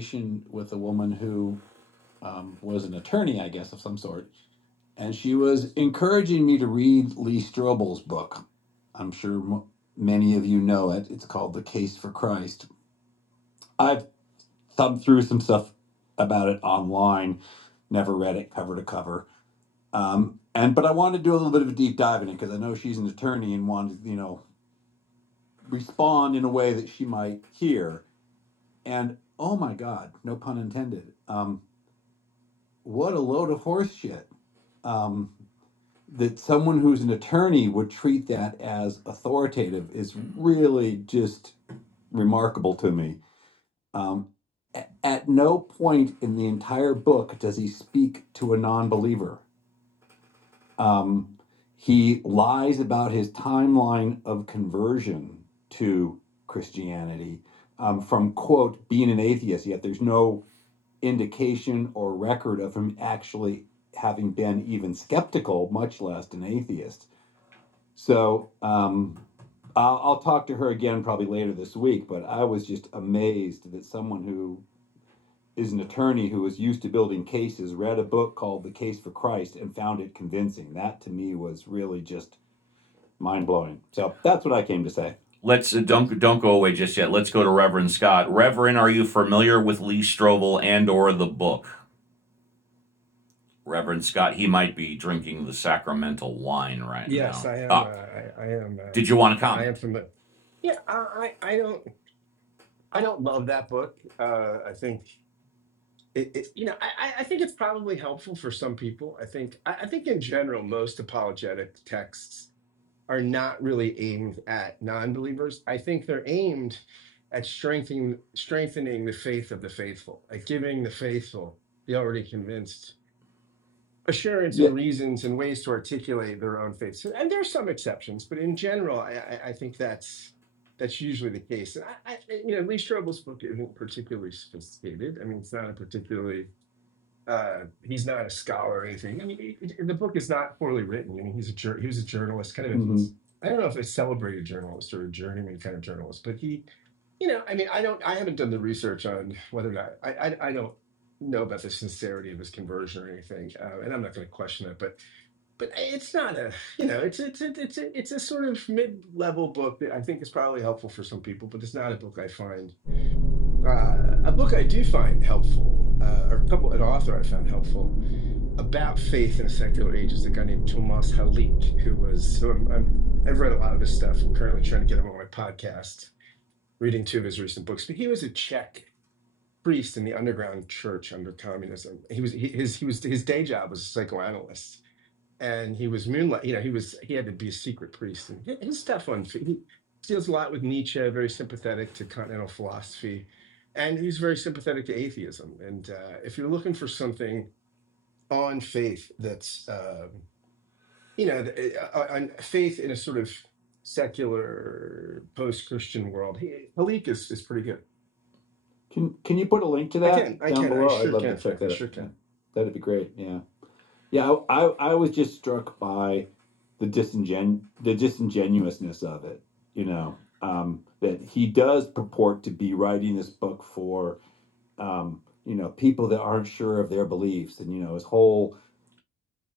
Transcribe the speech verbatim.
with a woman who um, was an attorney, I guess, of some sort. And she was encouraging me to read Lee Strobel's book. I'm sure m- many of you know it. It's called The Case for Christ. I've thumbed through some stuff about it online, never read it cover to cover. Um, and but I wanted to do a little bit of a deep dive in it because I know she's an attorney and wanted, you know, respond in a way that she might hear. And oh my God, no pun intended. Um, what a load of horse shit. Um, that someone who's an attorney would treat that as authoritative is really just remarkable to me. Um, a- at no point in the entire book does he speak to a non-believer. Um, he lies about his timeline of conversion to Christianity um, from, quote, being an atheist, yet there's no indication or record of him actually having been even skeptical, much less an atheist. So um, I'll, I'll talk to her again probably later this week, but I was just amazed that someone who is an attorney who is used to building cases read a book called The Case for Christ and found it convincing. That to me was really just mind-blowing. So that's what I came to say. Let's uh, don't don't go away just yet. Let's go to Reverend Scott. Reverend, are you familiar with Lee Strobel and or the book? Reverend Scott, he might be drinking the sacramental wine right yes, now. Yes, I am. Ah. Uh, I, I am. Uh, Did you want to comment? I am familiar. Yeah, I, I don't. I don't love that book. Uh, I think. It, it, you know, I, I think it's probably helpful for some people. I think, I, I think in general, most apologetic texts are not really aimed at non-believers. I think they're aimed at strengthening strengthening the faith of the faithful, like giving the faithful, the already convinced, assurance yeah. and reasons and ways to articulate their own faith. So, and there's some exceptions, but in general, I, I, I think that's that's usually the case. And I, I, you know, Lee Strobel's book isn't particularly sophisticated. I mean, it's not a particularly, uh, he's not a scholar or anything. I mean, it, it, the book is not poorly written. I mean, he's a he was a journalist, kind of. Mm-hmm. I don't know if a celebrated journalist or a journeyman kind of journalist, but he, you know, I mean, I don't, I haven't done the research on whether or not I, I, I don't know about the sincerity of his conversion or anything, uh, and I'm not going to question it, but. But it's not a, you know, it's it's it's a, it's a sort of mid-level book that I think is probably helpful for some people, but it's not a book I find. Uh, a book I do find helpful, uh, or a couple, an author I found helpful about faith in a secular age is a guy named Tomas Halik, who was, so I'm, I'm, I've read a lot of his stuff. I'm currently trying to get him on my podcast, reading two of his recent books, but he was a Czech priest in the underground church under communism. He was, he, his, he was, his day job was a psychoanalyst. And he was moonlight, you know, he was, he had to be a secret priest. And his stuff on, he deals a lot with Nietzsche, very sympathetic to continental philosophy. And he's very sympathetic to atheism. And uh, if you're looking for something on faith that's, uh, you know, on faith in a sort of secular post-Christian world, he, Halik is, is pretty good. Can Can you put a link to that? I can, I can, below? I sure I'd love can. To check that I sure can. That'd be great, yeah. Yeah, I, I was just struck by the disingen the disingenuousness of it, you know, um, that he does purport to be writing this book for, um, you know, people that aren't sure of their beliefs. And, you know, his whole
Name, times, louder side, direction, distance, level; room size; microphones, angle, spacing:
voice 1, 0.0-1.6 2.2-4.3 5.0-8.4 8.9-9.6 10.0-12.6 13.8-14.0 14.7-15.7 16.2-19.2 19.9-24.4 25.7-28.0 28.9-29.1 29.4-31.0 31.3-31.6 32.9-34.2 34.8-35.3 36.1-41.4 42.1-43.2 43.9-44.2 44.7-49.4 50.8-51.2 51.8-55.4 55.7-56.2 56.5-57.4 57.8-60.4 61.0-63.6 63.9-67.0 68.0-69.2 69.8-74.6 75.6-82.2 83.2-85.1 124.5-124.7 142.7-143.1 209.0-210.2 210.5-212.1 212.6-213.4 214.1-216.2 216.8-219.4 219.8-220.2 220.4-224.1 224.8-225.2 225.5-228.6, left 4 dB, 20° left, 0.4 m, -24 dB
voice 2, 85.4-91.8 93.7-97.1 97.7-97.8 98.9-99.6, right 1 dB, 10° right, 0.9 m, -21 dB
voice 3, 97.1-99.0 99.5-100.1 100.6-101.8 102.9-103.9 104.2-105.2 106.1-112.5 113.1-121.5 121.9-122.9 124.1-130.3 130.8-136.5 137.3-143.1 143.4-146.6 147.2-150.7 151.2-155.2 155.6-163.1 163.6-168.3 168.6-172.9 173.2-176.3 176.8-178.7 179.6-184.8 185.4-187.7 188.0-189.6 190.0-197.4 198.3-200.2 201.2-203.5 203.8-207.8 210.0-212.1, right 7 dB, 45° right, 0.4 m, -30 dB
sound 1, 162.8-175.0, right 1 dB, 70° left, 1.3 m, -18 dB
2.9 x 2.8 x 2.8 m
cardioid pair, 90°, 30 cm